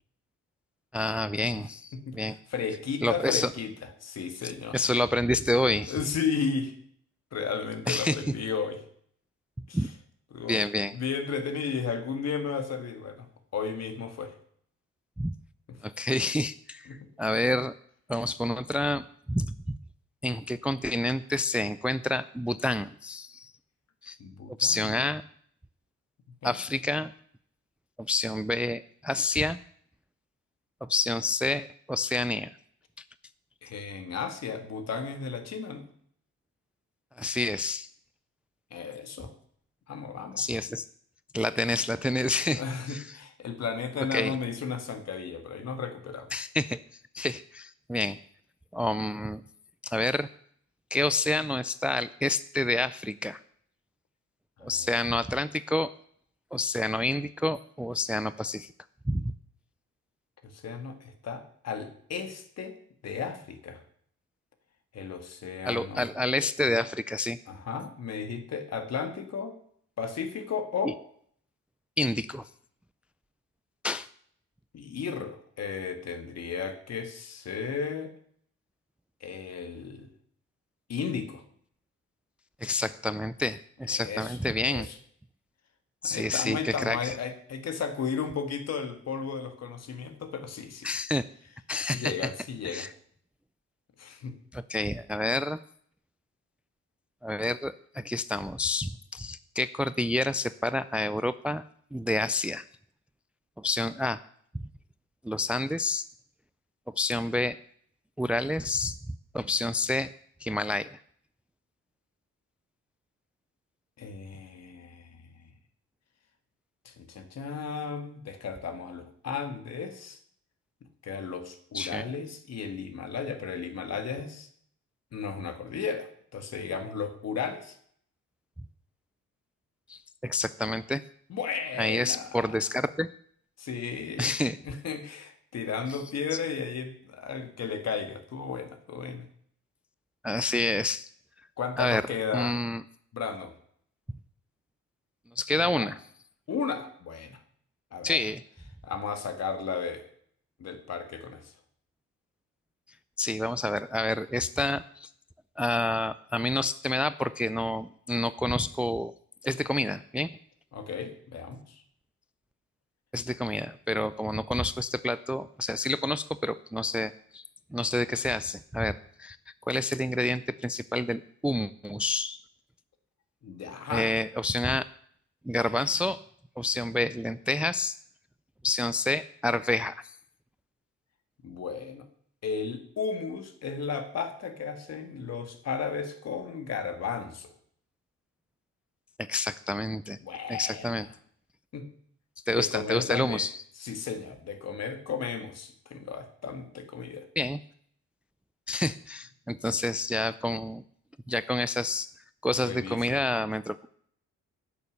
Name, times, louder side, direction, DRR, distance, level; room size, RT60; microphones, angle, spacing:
voice 1, 0.9-2.4 3.0-3.5 4.7-6.0 7.9-8.2 9.7-9.9 10.5-10.9 15.2-15.3 15.8-16.9 17.2-17.7 18.1-19.8 20.2-23.5 24.0-24.2 24.6-25.2 26.4-27.1 28.0-29.6 30.8-32.5 37.2-37.9 40.4-40.8 41.3-42.6 42.9-43.0 44.1-44.4 46.3-46.8 47.1-48.2 48.7-49.4 49.8-50.3 50.9-53.4 54.6-55.9 56.5-58.7 59.1-59.3 65.6-67.4 72.0-72.5 73.8-74.1 82.6-84.9 86.0-87.1 90.8-91.3 91.7-92.1 92.6-92.9 94.5-95.6 97.2-101.6 101.9-102.6 103.6-104.2 104.5-104.6 105.2-106.0 107.0-107.6 108.2-109.0 109.3-110.1 110.4-110.9 121.7-122.1 129.9-131.0 131.8-133.1 134.2-134.6 140.2-141.1 141.8-142.0 142.3-142.8 145.4-146.0 148.0-148.4 153.2-155.1 155.6-159.1 159.4-160.3 163.1-167.5 167.7-169.4 169.7-172.4 173.9-174.9 175.5-176.2 176.6-178.0 178.6-180.1 189.2-190.2 190.5-191.1 192.5-193.5 197.4-197.6 198.7-200.8 201.3-202.1 202.4-203.9, left 2 dB, 5° right, 15 dB, 0.4 m, -28 dB
voice 2, 2.1-4.8 5.8-6.8 7.3-8.8 9.7-9.9 10.3-10.6 10.9-13.3 13.5-14.4 15.7-15.8 16.9-17.0 24.2-24.9 26.4-26.6 33.6-35.8 38.7-39.3 39.9-40.4 42.5-46.3 54.6-54.9 60.4-62.8 63.0-63.8 64.9-66.1 67.5-69.6 70.0-71.0 74.7-78.1 79.2-80.1 80.9-81.4 83.9-84.4 84.6-85.0 86.0-90.9 91.8-92.9 94.0-94.3 114.0-115.3 116.9-120.2 121.0-124.5 125.1-127.8 131.3-132.5 133.6-134.3 134.6-139.3 141.6-142.6 143.1-143.5 145.6-145.9 146.5-147.4 147.9-148.2 148.8-150.1 150.6-151.5 160.7-161.8 173.4-174.1 181.4-182.0 182.4-187.5 190.2-190.9 191.7-191.9 192.5-193.4 193.8-197.3 202.6-203.2, left 6 dB, 55° left, 8 dB, 1.9 m, -34 dB
11.0 x 7.1 x 8.1 m, 0.63 s
cardioid pair, 90°, 30 cm